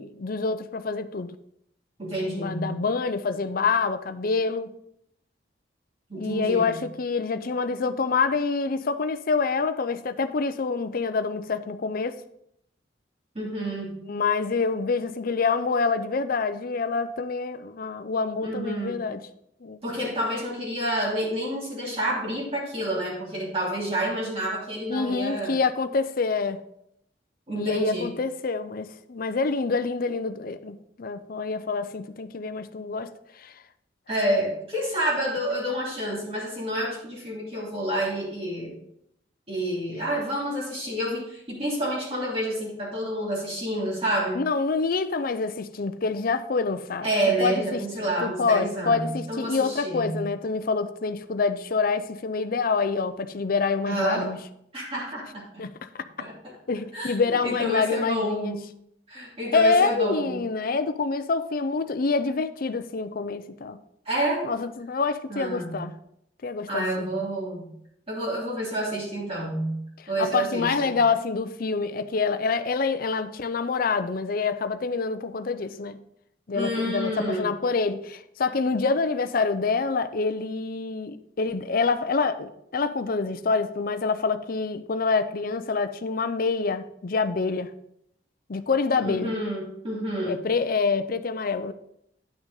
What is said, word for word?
dos outros para fazer tudo. Entendi. Pra dar banho, fazer barba, cabelo. Entendi. E aí eu acho que ele já tinha uma decisão tomada e ele só conheceu ela, talvez até por isso não tenha dado muito certo no começo. Uhum. Mas eu vejo assim que ele amou ela de verdade e ela também, a, o amor uhum. também de verdade. Porque ele talvez não queria nem, nem se deixar abrir para aquilo, né? Porque ele talvez já imaginava que ele não uhum, ia... Que ia acontecer, é. Entendi. E aí aconteceu, mas, mas é lindo, é lindo, é lindo. Eu ia falar assim, tu tem que ver, mas tu não gosta. É, quem sabe eu dou, eu dou uma chance, mas assim, não é o tipo de filme que eu vou lá e... e, e ah, vamos assistir. Eu, e principalmente quando eu vejo assim que tá todo mundo assistindo, sabe? Não, ninguém tá mais assistindo, porque ele já foi lançado. É, né? Pode assistir, sei lá, tu pode, pode assistir. Então, e outra coisa, né? Tu me falou que tu tem dificuldade de chorar, esse filme é ideal aí, ó, pra te liberar aí umas lágrimas. Liberar umas então, lágrimas. Então é, menina, é do começo ao fim, é muito. E é divertido assim o começo e tal. É? Nossa, eu acho que tu ia ah. gostar. Tu ia gostar. Ah, assim. eu vou. Eu vou, eu vou ver se eu assisto então. A parte mais legal assim do filme é que ela, ela, ela, ela tinha namorado, mas aí acaba terminando por conta disso, né? Dela, hum. dela se apaixonar por ele. Só que no dia do aniversário dela, ele, ele, ela, ela, ela contando as histórias e tudo mais, ela fala que quando ela era criança, ela tinha uma meia de abelha, de cores da abelha, uhum. Uhum. É, pre, é preto e amarelo.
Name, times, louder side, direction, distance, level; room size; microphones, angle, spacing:
voice 1, 0.0-1.4 2.3-4.7 6.1-12.2 14.0-19.2 19.6-19.8 24.9-26.6 27.5-33.1 33.4-33.5 44.3-47.1 47.4-54.4 55.6-56.1 56.7-58.6 59.5-63.8 64.4-65.9 66.4-67.1 70.2-76.0 76.5-87.7 88.5-89.4 90.3-91.7, left 4 dB, 50° left, 0.6 m, -26 dB
voice 2, 2.0-2.7 6.1-6.7 13.3-13.9 18.4-19.0 19.8-25.6 27.5-28.1 34.1-38.8 39.5-44.4 47.0-50.2 53.9-54.3 54.7-55.6 56.2-56.3 56.9-57.2 57.4-58.6 59.1-60.4 64.0-64.5 65.3-65.8 66.7-67.7 68.1-69.8 70.1-71.0 76.5-77.5 89.0-90.4, right 1 dB, 35° right, 2.9 m, -29 dB
10.5 x 6.2 x 4.0 m
head